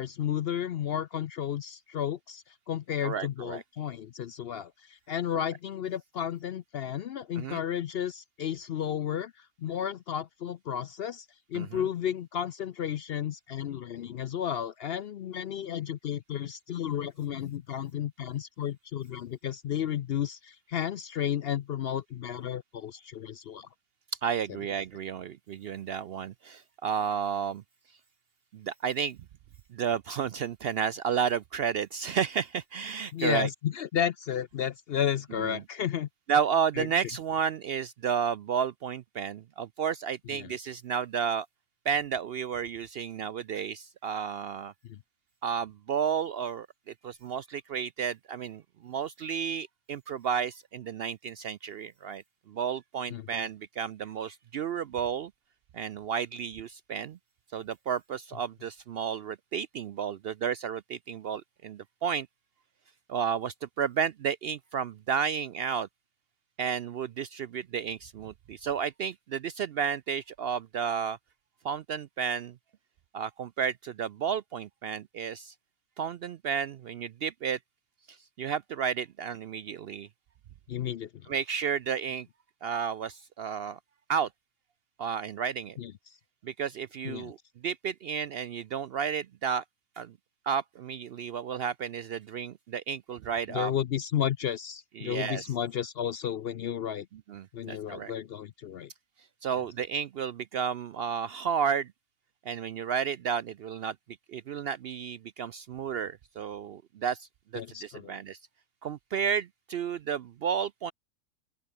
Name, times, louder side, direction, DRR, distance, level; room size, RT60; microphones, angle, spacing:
voice 1, 0.0-23.7 33.1-36.1 36.8-36.9 40.3-40.5 44.9-45.0 53.1-53.3 80.7-81.1 85.8-86.2 87.0-87.3 93.5-97.1 97.5-98.9 107.5-108.2, left 9 dB, 60° left, 0.7 m, -33 dB
voice 2, 3.0-3.6 7.4-7.6 11.5-11.8 24.2-27.6 28.5-29.2 29.7-33.5 35.4-35.6 36.3-41.5 41.9-44.7 45.4-46.7 47.0-55.3 55.7-57.2 57.5-62.3 63.1-65.9 66.6-71.2 71.6-72.5 73.1-75.5 76.0-77.6 78.4-80.1 81.3-82.3 82.6-83.8 84.1-84.3 85.0-85.8 86.4-87.4 87.6-89.6 90.0-90.1 90.5-93.7 95.0-95.5 97.3-98.1 99.4-101.9 102.5-103.9 104.3-107.3 107.5-108.4 108.8-110.9, right 7 dB, 65° right, 0.6 m, -32 dB
open air
omnidirectional pair, 1.4 m